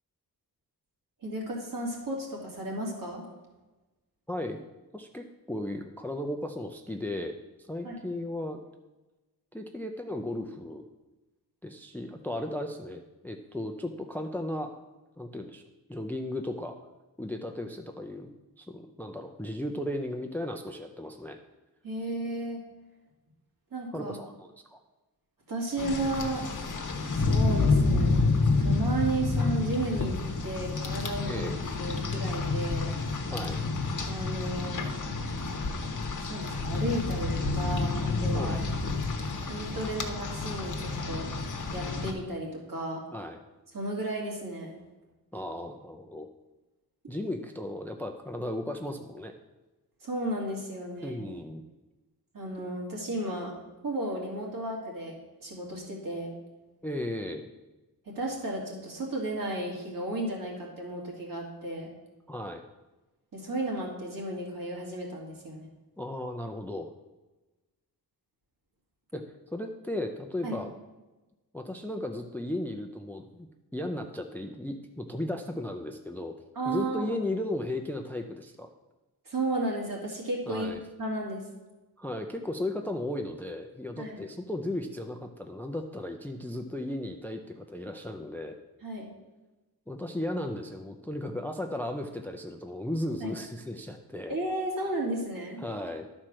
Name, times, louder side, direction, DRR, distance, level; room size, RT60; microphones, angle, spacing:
voice 1, 1.2-3.2 7.8-8.0 21.8-22.6 23.7-24.1 25.5-26.4 27.1-28.2 28.6-30.2 30.4-31.4 31.8-32.9 34.1-34.8 36.2-38.6 39.4-41.3 41.7-43.0 43.7-44.8 50.0-51.2 52.3-53.5 53.8-56.3 58.1-61.9 63.3-65.7 70.4-70.6 76.5-77.2 79.2-80.7 81.0-81.4 84.0-84.2 88.8-89.1 93.2-93.3 94.3-95.6, right 1 dB, 60° right, -2 dB, 2.6 m, -33 dB
voice 2, 4.3-4.6 4.9-8.6 9.5-10.8 11.6-14.7 15.2-15.6 15.9-16.8 17.2-18.3 18.6-21.4 23.9-24.8 31.2-31.5 33.3-33.6 38.3-38.6 43.1-43.4 45.3-46.3 47.1-49.3 51.0-51.6 56.8-57.5 62.3-62.6 66.0-66.9 69.1-69.2 69.5-70.7 71.5-73.5 73.7-76.3 76.7-78.7 80.5-80.8 82.0-88.6 89.9-94.3 95.6-96.1, left 1 dB, 5° left, 5 dB, 0.5 m, -35 dB
Rain, 25.8-42.1, left 3 dB, 50° left, 1.1 m, -29 dB
11.5 x 4.4 x 6.2 m, 1.1 s
wide cardioid pair, 135°, 38 cm